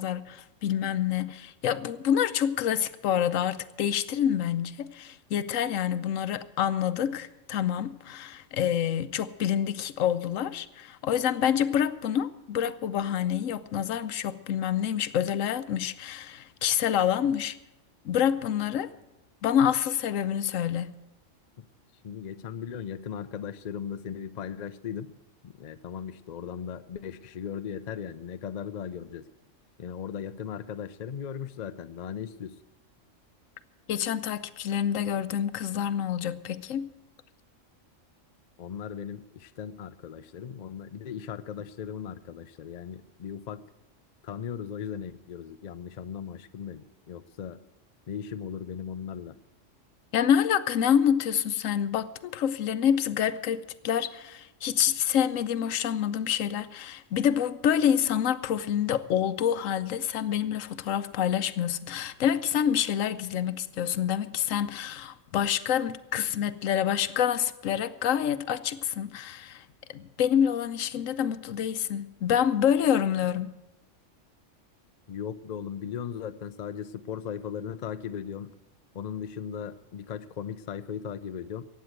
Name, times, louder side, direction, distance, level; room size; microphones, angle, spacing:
voice 1, 0.0-17.6 18.0-18.9 19.4-20.9 33.9-36.9 50.1-73.5, left 9 dB, 90° left, 1.1 m, -27 dB
voice 2, 22.0-25.1 25.4-29.2 29.8-32.6 38.6-43.6 44.2-47.6 48.1-49.4 75.1-78.5 78.9-81.6, left 8 dB, 50° left, 0.5 m, -37 dB
15.0 x 9.2 x 7.8 m
omnidirectional pair, 1.3 m